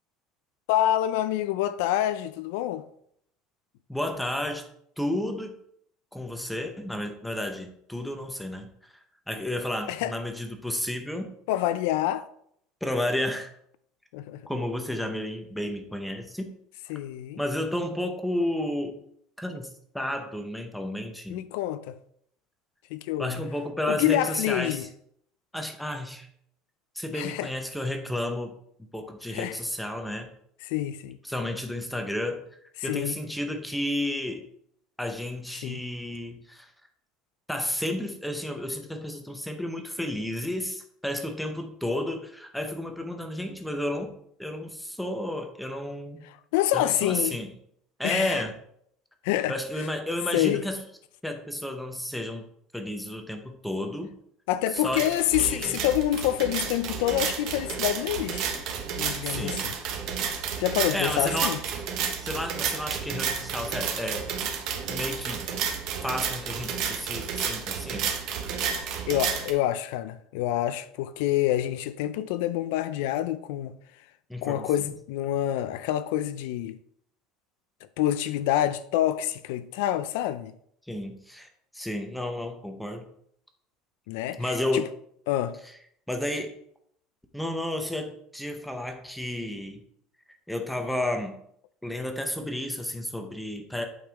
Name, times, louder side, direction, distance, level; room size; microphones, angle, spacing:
voice 1, 0.7-2.8 9.9-10.2 11.5-12.2 14.1-14.4 16.9-17.4 21.3-22.0 22.9-23.4 23.9-24.9 27.1-27.5 29.3-29.6 30.7-31.2 32.8-33.2 35.6-35.8 46.5-47.4 48.0-48.4 49.2-49.6 50.3-50.6 54.5-58.6 59.0-59.7 60.6-61.6 69.1-73.7 74.4-76.8 78.0-80.5 84.1-84.8 85.3-85.6, left 13 dB, 80° left, 0.4 m, -27 dB
voice 2, 3.9-4.7 5.0-5.6 6.1-9.0 9.3-11.3 12.8-13.5 14.5-16.5 17.4-18.9 19.4-21.4 23.2-24.9 25.5-26.3 26.9-28.5 28.9-30.3 31.2-32.4 32.8-34.4 35.0-36.7 37.5-44.1 44.4-46.2 46.7-47.5 48.0-48.5 49.5-50.8 51.2-52.4 52.7-54.2 54.7-55.1 55.4-55.8 59.2-59.6 60.9-61.6 62.2-64.3 64.9-65.5 66.0-68.1 74.3-74.7 80.9-81.5 81.7-83.0 84.4-84.9 86.1-86.6 87.3-89.8 90.3-91.3 91.8-93.9, left 1 dB, ahead, 0.6 m, -32 dB
Saddler Working Leather, 54.7-69.5, right 7 dB, 50° right, 1.0 m, -31 dB
8.7 x 5.4 x 3.4 m
cardioid pair, 170°, 0 cm